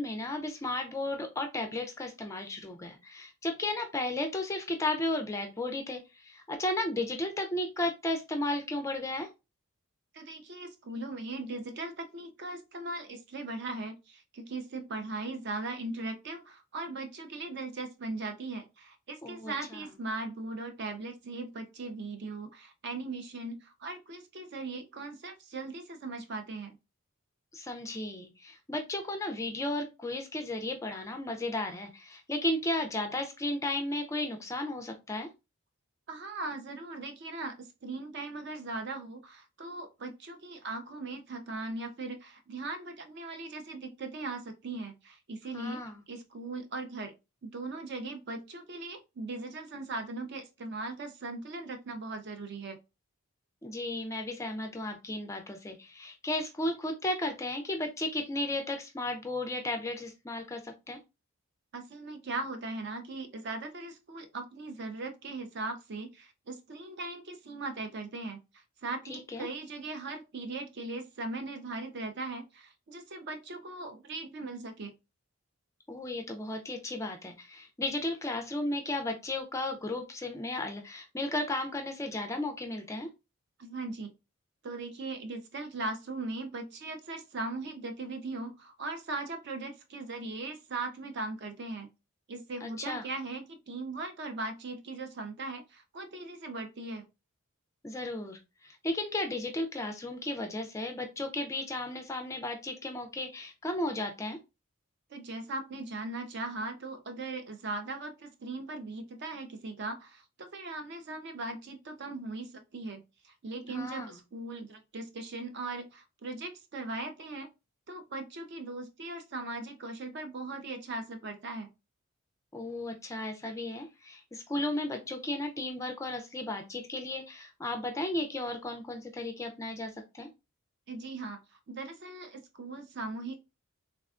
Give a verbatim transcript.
में ना अब स्मार्ट बोर्ड और टैबलेट्स का इस्तेमाल शुरू हो गया। जबकि है ना पहले तो सिर्फ किताबें और ब्लैक बोर्ड ही थे। अचानक डिजिटल तकनीक का इतना इस्तेमाल क्यों बढ़ गया है? तो देखिए स्कूलों में डिजिटल तकनीक का इस्तेमाल इसलिए बढ़ा है क्योंकि इससे पढ़ाई ज्यादा इंटरेक्टिव और बच्चों के लिए दिलचस्प बन जाती है। इसके ओह साथ अच्छा। ही स्मार्ट बोर्ड और टैबलेट से बच्चे वीडियो, एनिमेशन और क्विज के जरिए कॉन्सेप्ट्स जल्दी से समझ पाते हैं। समझी। बच्चों को ना वीडियो और क्विज के जरिए पढ़ाना मजेदार है, लेकिन क्या ज्यादा स्क्रीन टाइम में कोई नुकसान हो सकता है? हाँ, ज़रूर। देखिए ना, स्क्रीन टाइम अगर ज़्यादा हो, तो बच्चों की आँखों में थकान या फिर ध्यान भटकने वाली जैसी दिक्कतें आ सकती हैं। हाँ। इसीलिए स्कूल और घर दोनों जगह बच्चों के लिए डिजिटल संसाधनों के इस्तेमाल का संतुलन रखना बहुत ज़रूरी है। जी, मैं भी सहमत हूँ आपकी इन बातों से। क्या स्कूल खुद तय करते हैं कि बच्चे कितनी देर तक स्मार्ट बोर्ड या टैबलेट्स इस्तेमाल कर सकते हैं? असल में क्या होता है ना कि ज्यादातर स्कूल अपनी जरूरत के हिसाब से स्क्रीन टाइम की सीमा तय करते हैं। साथ ही ठीक है। कई जगह हर पीरियड के लिए समय निर्धारित रहता है, जिससे बच्चों को ब्रेक भी मिल सके। ओह! ये तो बहुत ही अच्छी बात है। डिजिटल क्लासरूम में क्या बच्चों का ग्रुप से में अल मिलकर काम करने से ज़्यादा मौके मिलते हैं? हाँ जी, तो देखिए डिजिटल क्लासरूम में बच्चे अक्सर सामूहिक गतिविधियों और साझा प्रोजेक्ट्स के जरिए साथ में काम करते हैं। इससे होता अच्छा, क्या है कि टीम वर्क और बातचीत की जो क्षमता है, वो तेजी से बढ़ती है। ज़रूर। लेकिन क्या डिजिटल क्लासरूम की वजह से बच्चों के बीच आमने-सामने बातचीत के मौके कम हो जाते हैं? तो जैसा आपने जानना चाहा, तो अगर ज्यादा वक्त स्क्रीन पर बीतता है किसी का, तो फिर आमने सामने बातचीत तो कम हो ही सकती है। लेकिन जब हाँ, स्कूल ग्रुप डिस्कशन और प्रोजेक्ट्स करवाते हैं, तो बच्चों की दोस्ती और सामाजिक कौशल पर बहुत ही अच्छा असर पड़ता है। ओह! अच्छा ऐसा भी है। स्कूलों में बच्चों की है ना टीम वर्क और असली बातचीत के लिए आप बताएँगे कि और कौन-कौन से तरीके अपनाए जा सकते हैं? जी हाँ, दरअसल स्कूल सामूहिक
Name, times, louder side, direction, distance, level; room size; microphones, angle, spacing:
voice 1, 0.0-9.3 19.2-19.5 27.5-35.3 45.5-46.0 53.6-61.0 69.1-69.5 75.9-83.1 92.6-93.1 97.8-104.4 113.6-114.2 122.5-130.3, left 1 dB, 15° left, 0.3 m, -34 dB
voice 2, 10.1-26.8 36.1-45.8 46.1-47.1 47.4-52.8 61.7-74.9 83.6-84.1 84.6-91.9 92.3-97.0 105.1-117.5 117.9-121.7 130.9-131.4 131.7-133.5, right 2 dB, 50° right, 0.5 m, -39 dB
3.4 x 2.2 x 2.4 m
head